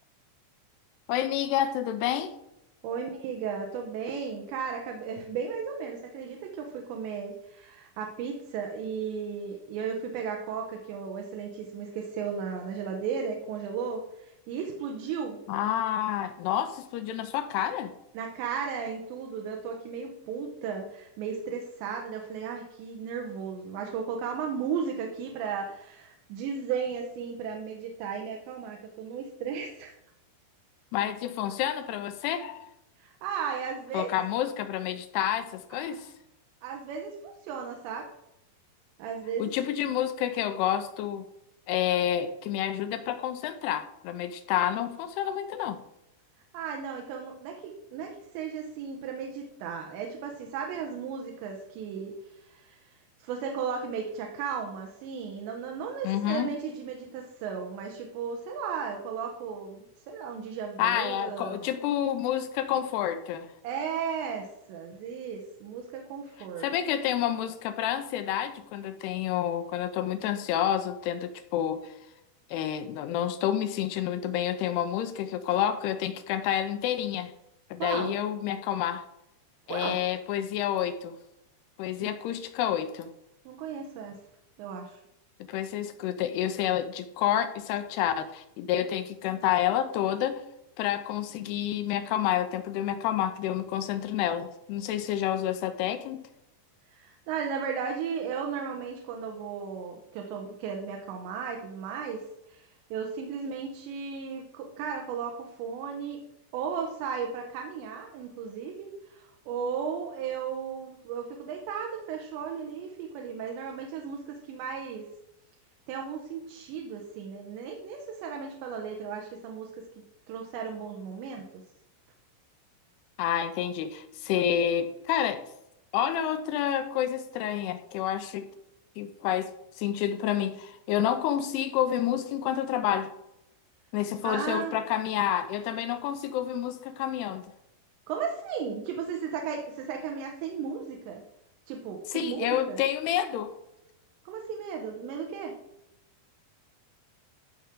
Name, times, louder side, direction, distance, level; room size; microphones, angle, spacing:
voice 1, 1.1-2.3 15.5-17.9 30.9-32.7 33.9-36.1 39.4-41.3 41.7-45.8 56.0-56.6 60.8-63.5 66.6-71.9 72.5-77.3 77.7-79.0 79.7-81.2 81.8-83.1 85.5-90.4 90.8-96.3 123.2-125.5 125.9-128.5 129.0-129.5 129.8-133.1 133.9-137.4 142.1-143.5, left 10 dB, 80° left, 2.5 m, -29 dB
voice 2, 2.8-15.4 18.1-30.0 33.0-34.1 35.3-35.4 35.7-36.0 36.6-38.1 39.0-39.5 46.5-52.9 53.2-61.7 63.6-66.7 77.8-78.1 79.7-80.0 83.5-84.2 84.6-85.0 96.9-106.2 106.5-115.1 115.9-119.9 120.3-121.6 134.2-134.8 138.1-141.2 141.7-142.8 144.3-145.6, right 6 dB, 80° right, 3.2 m, -35 dB
14.5 x 6.0 x 3.7 m
omnidirectional pair, 5.2 m